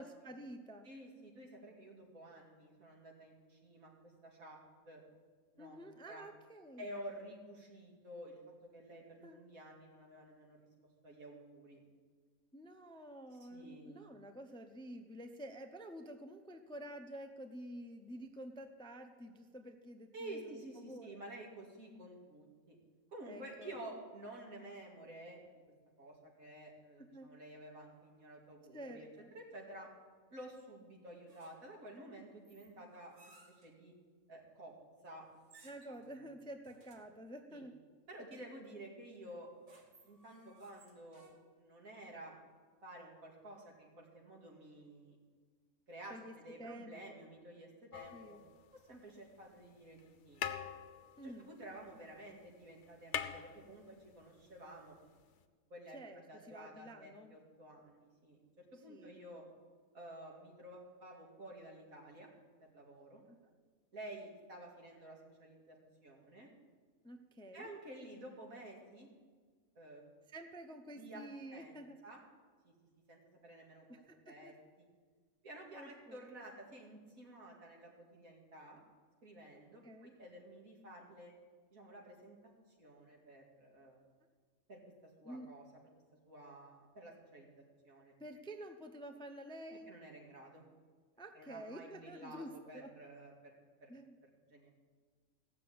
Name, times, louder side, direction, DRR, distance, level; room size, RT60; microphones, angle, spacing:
voice 1, 0.0-0.9 5.6-6.9 9.2-9.4 12.5-21.2 23.3-23.8 27.0-27.3 28.7-29.3 35.6-37.7 46.1-46.3 46.6-47.2 48.1-48.4 51.2-51.5 55.9-57.3 58.9-59.2 63.3-63.4 67.0-67.7 70.3-72.0 73.9-74.5 75.7-76.2 79.8-80.1 85.2-85.5 88.2-89.9 91.2-93.1 93.9-94.2, right 1 dB, 5° left, 6 dB, 0.5 m, -50 dB
voice 2, 0.8-4.6 4.9-5.0 5.5-5.8 6.1-6.2 6.8-8.4 8.7-10.6 11.0-11.8 13.3-14.1 20.1-22.7 23.1-25.4 26.0-29.9 30.3-33.9 34.3-34.7 35.0-35.3 35.9-36.3 37.5-37.6 38.1-39.5 40.0-41.2 41.6-42.3 42.8-45.2 45.9-48.4 48.7-50.4 51.2-54.9 55.7-59.4 59.9-62.3 62.6-63.2 63.9-66.5 67.5-69.1 69.8-70.0 71.0-71.2 71.5-72.2 72.6-72.7 73.1-74.9 75.4-78.8 79.2-81.3 81.7-82.4 82.8-84.0 84.7-85.6 86.3-87.5 87.8-88.1 89.9-90.6 91.4-93.5 93.8-93.9 94.5-94.7, right 1 dB, 80° right, -1 dB, 2.8 m, -52 dB
sound 1, 31.3-31.8 32.4-33.8 35.3-36.1 36.6-37.1 39.4-41.7, right 2 dB, 60° right, 1.6 m, -64 dB
sound 2, 47.9-49.1 50.0-50.1 50.4-52.3 52.5-52.6 52.8-54.2 55.4-55.5, left 8 dB, 60° left, 1.0 m, -43 dB
15.5 x 6.7 x 8.6 m, 1.5 s
omnidirectional pair, 1.5 m